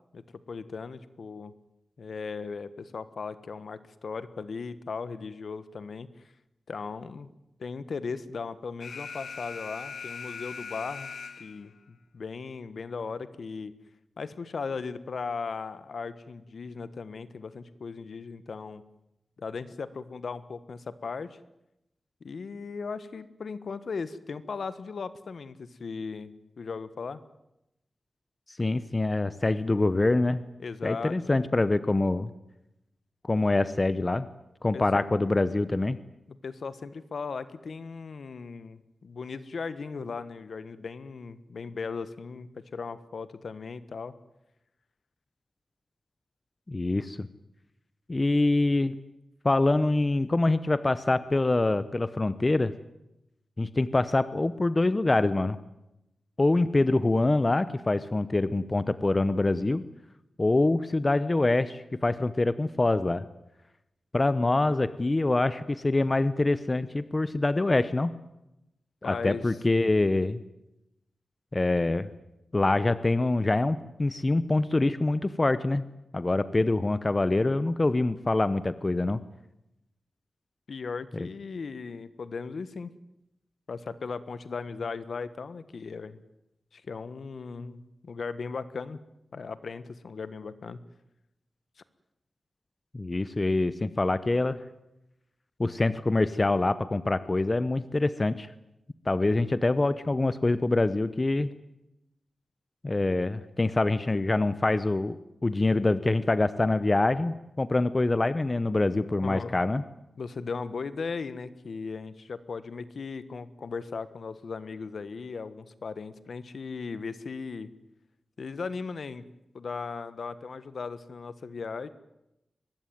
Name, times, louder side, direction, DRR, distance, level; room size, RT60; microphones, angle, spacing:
voice 1, 0.5-1.5 2.0-6.1 6.7-7.3 7.6-13.7 14.2-18.8 19.4-21.4 22.2-27.2 30.6-31.3 34.7-34.8 36.3-44.1 69.0-69.4 80.7-82.9 83.7-86.2 86.7-89.0 89.3-90.8 109.2-109.5 110.1-117.7 118.4-119.3 119.5-121.9, left 5 dB, 65° left, 14 dB, 1.5 m, -37 dB
Alarm, 8.8-11.8, left 5 dB, 85° left, 1.3 m, -40 dB
voice 2, 28.6-30.4 30.8-32.3 33.2-34.3 34.6-36.0 46.7-47.3 48.1-49.0 49.4-52.7 53.6-55.6 56.4-59.8 60.4-63.2 64.1-68.1 69.0-70.4 71.5-72.1 72.5-75.8 76.1-79.2 81.1-81.3 92.9-94.6 95.6-98.5 99.1-101.5 102.8-109.8, left 2 dB, 25° left, 14 dB, 0.9 m, -25 dB
23.5 x 20.5 x 9.4 m, 0.88 s
wide cardioid pair, 145°, 0 cm